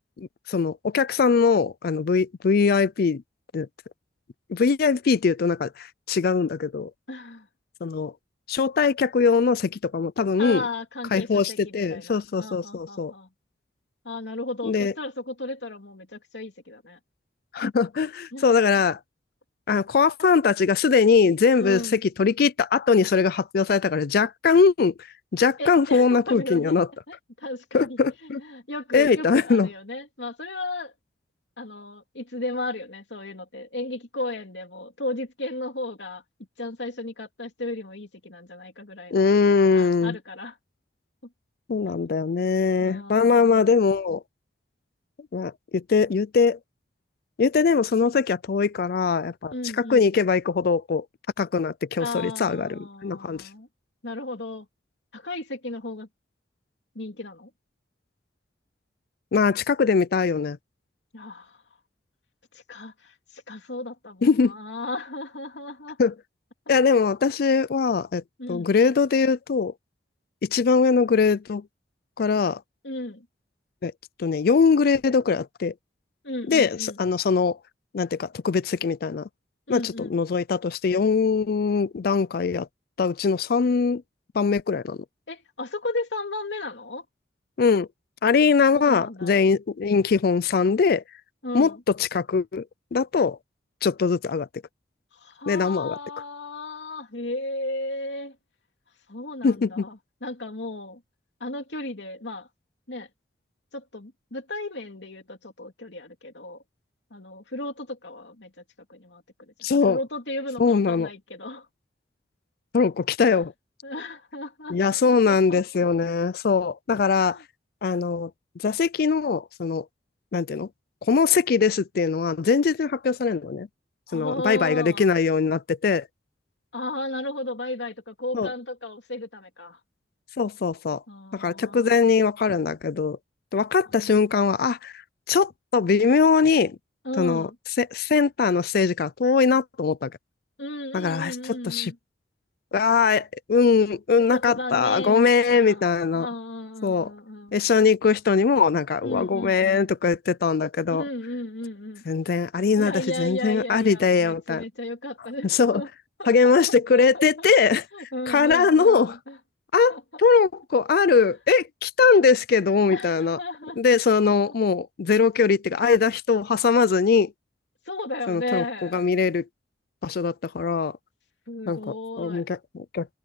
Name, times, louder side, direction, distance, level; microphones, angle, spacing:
voice 1, 0.2-3.2 3.5-3.7 4.5-6.9 7.8-8.1 8.5-10.6 11.1-13.1 14.6-14.9 17.5-19.0 19.7-24.9 25.3-26.9 27.7-28.4 28.9-29.7 39.1-40.2 41.7-44.2 45.3-46.6 47.4-51.1 51.4-53.4 59.3-60.6 64.2-64.5 66.0-66.1 66.7-68.2 68.5-69.7 70.5-71.6 72.2-72.6 73.8-73.9 74.2-75.7 76.5-77.6 77.9-79.3 79.7-82.7 83.0-84.0 84.3-85.0 87.6-87.9 88.2-91.0 91.5-91.7 92.0-92.6 92.9-93.4 93.8-94.5 95.5-96.0 99.4-99.9 109.6-110.0 110.6-111.1 112.7-113.5 114.7-117.4 117.8-118.3 118.6-119.8 120.3-120.7 121.1-123.7 124.1-126.1 128.3-128.5 130.4-131.0 131.3-133.2 133.5-134.9 135.3-136.8 137.2-137.5 137.8-140.1 140.9-141.9 142.7-146.3 146.8-147.1 147.5-151.0 152.1-154.6 155.6-155.8 156.3-157.8 158.3-159.1 159.7-163.4 163.8-167.3 168.3-168.6 168.9-169.4 170.0-170.9 171.7-173.1, left 5 dB, 55° left, 0.4 m, -21 dB
voice 2, 7.1-7.5 10.4-13.3 14.0-17.0 18.3-18.5 21.6-22.0 25.6-30.9 31.6-36.2 36.6-39.3 39.7-40.5 41.9-42.0 42.8-43.7 49.5-50.1 52.0-53.7 54.0-54.7 55.1-56.1 56.9-57.5 61.1-61.6 62.5-66.0 68.4-68.7 72.8-73.3 76.2-77.0 79.7-80.1 85.3-87.0 88.7-89.4 91.4-91.8 95.1-98.4 99.1-101.0 101.4-102.5 102.9-103.1 103.7-106.6 107.1-108.5 108.9-111.7 113.2-113.4 113.8-114.8 115.0-115.6 117.3-117.4 124.1-125.1 126.7-129.8 131.1-132.1 133.9-134.3 137.0-137.6 140.6-142.0 144.2-145.8 146.1-147.6 149.0-149.9 150.9-152.0 152.8-155.9 156.2-157.5 157.9-159.4 159.9-160.0 162.9-163.8 165.8-165.9 167.9-169.1 171.5-172.5, left 2 dB, 85° left, 2.9 m, -34 dB
head